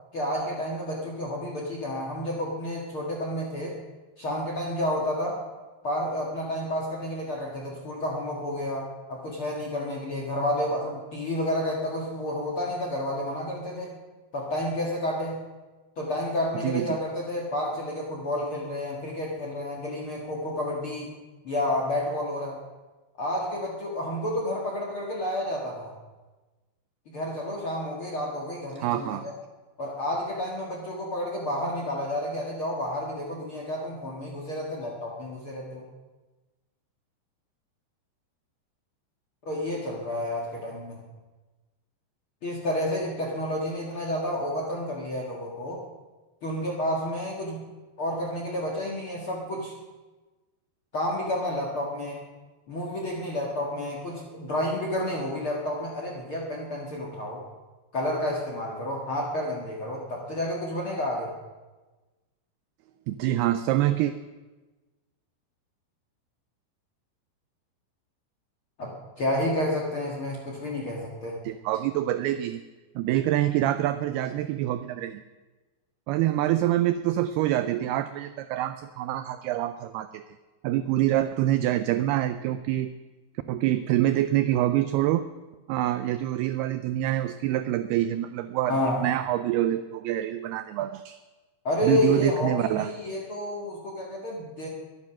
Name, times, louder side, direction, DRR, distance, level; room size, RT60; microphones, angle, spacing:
voice 1, 0.1-3.8 4.2-5.4 5.8-13.9 14.3-15.4 16.0-21.1 21.4-22.6 23.2-25.9 27.1-29.3 29.8-35.9 39.4-41.0 42.4-45.8 46.4-47.6 48.0-49.7 50.9-52.2 52.7-57.4 57.9-61.3 68.8-71.4 88.7-89.1 91.6-94.7, left 1 dB, 45° left, -2 dB, 1.7 m, -30 dB
voice 2, 16.6-17.0 28.8-29.3 63.1-64.1 71.4-72.6 73.0-75.2 76.1-80.2 80.6-82.9 83.5-85.2 85.7-91.2 91.8-92.9, right 13 dB, 90° right, 11 dB, 2.2 m, -26 dB
22.5 x 9.7 x 6.0 m, 1.2 s
omnidirectional pair, 5.2 m